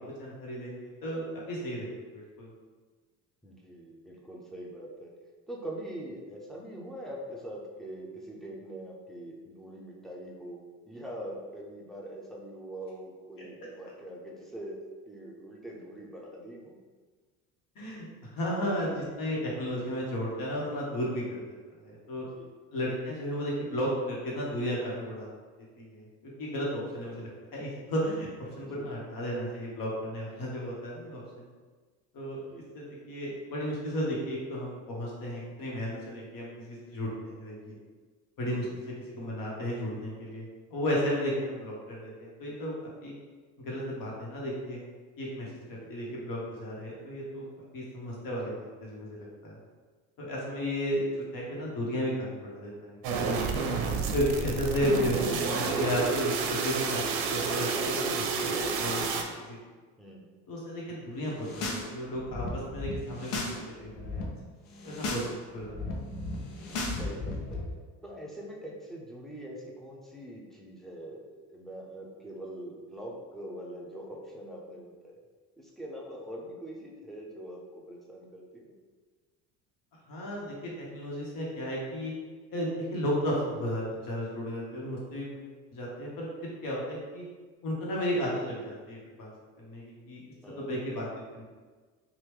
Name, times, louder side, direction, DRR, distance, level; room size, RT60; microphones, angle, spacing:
voice 1, 0.0-2.5 17.7-21.5 21.8-22.2 22.7-25.3 25.8-31.5 32.1-37.8 38.4-42.8 43.0-43.1 43.6-44.8 45.2-47.4 47.7-49.6 50.2-53.7 54.1-57.0 57.3-59.6 60.5-64.3 64.8-65.2 65.5-65.8 80.1-82.1 82.5-85.4 85.7-87.2 87.6-89.3 89.6-90.2 90.5-91.1 91.3-91.4, equal, 55° left, -4 dB, 1.2 m, -34 dB
voice 2, 3.4-5.1 5.5-10.6 10.9-14.8 15.1-16.8 22.2-22.5 27.0-27.2 28.6-28.9 32.5-32.7 38.5-38.8 45.7-45.9 60.0-60.3 67.0-67.7 68.0-75.1 75.6-78.7 90.4-90.8, right 1 dB, ahead, -3 dB, 0.6 m, -43 dB
sound 1, 53.0-59.2, right 5 dB, 60° right, 0.6 m, -30 dB
sound 2, 61.3-61.9 62.1-63.6 63.8-64.2 64.7-65.3 65.5-67.6, left 2 dB, 90° left, 0.7 m, -35 dB
2.9 x 2.3 x 3.4 m, 1.4 s
supercardioid pair, 75°, 41 cm